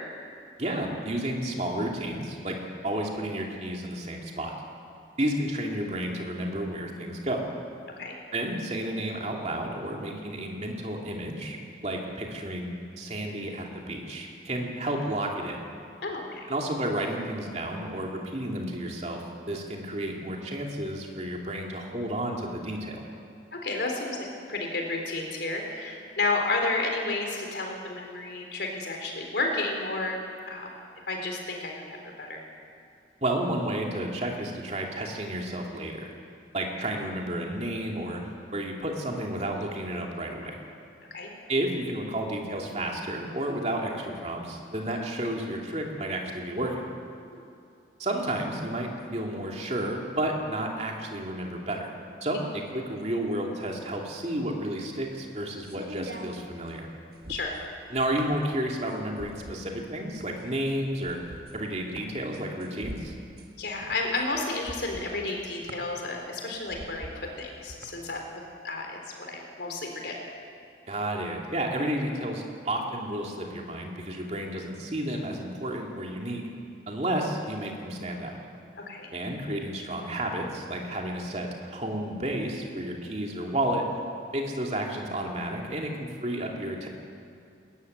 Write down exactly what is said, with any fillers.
Yeah, using small routines, like always putting your keys in the same spot. These can train your brain to remember where things go. Then saying a name out loud or making a mental image, like picturing Sandy at the beach, can help lock it in. And also by writing things down or repeating them to yourself, this can create more chances for your brain to hold on to the detail. Well, one way to check is to try testing yourself later, like trying to remember a name or where you put something without looking it up right away. If you can recall details faster or without extra prompts, then that shows your trick might actually be working. Sometimes you might feel more sure, but not actually remember better. So, a quick real world test helps see what really sticks versus what just feels familiar. Now, are you more curious about remembering specific things like names or everyday details like routines? Got it. Yeah, everyday details often will slip your mind because your brain doesn't see them as important or unique unless you make them stand out. And creating strong habits, like having a set home base for your keys or wallet, makes those actions automatic and it can free up your attention.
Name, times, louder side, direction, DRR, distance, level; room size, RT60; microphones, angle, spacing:
voice 1, 0.6-4.5 5.2-7.4 8.3-11.6 11.8-15.7 16.5-23.0 33.2-36.1 36.5-38.2 38.5-40.6 41.5-46.8 48.0-51.9 52.2-56.9 57.9-61.3 61.5-63.1 70.9-76.4 76.9-78.4 79.1-83.8 84.3-86.9, right 1 dB, 35° right, 0 dB, 2.6 m, -31 dB
voice 2, 16.0-16.5 23.5-30.2 30.5-30.8 31.1-32.4 41.1-41.3 47.3-47.5 57.3-57.6 63.6-70.2 78.8-79.1, left 3 dB, 65° left, 1 dB, 3.8 m, -32 dB
sound 1, 54.4-68.2, right 1 dB, 55° right, 1.7 m, -45 dB
20.5 x 14.0 x 9.6 m, 2.4 s
head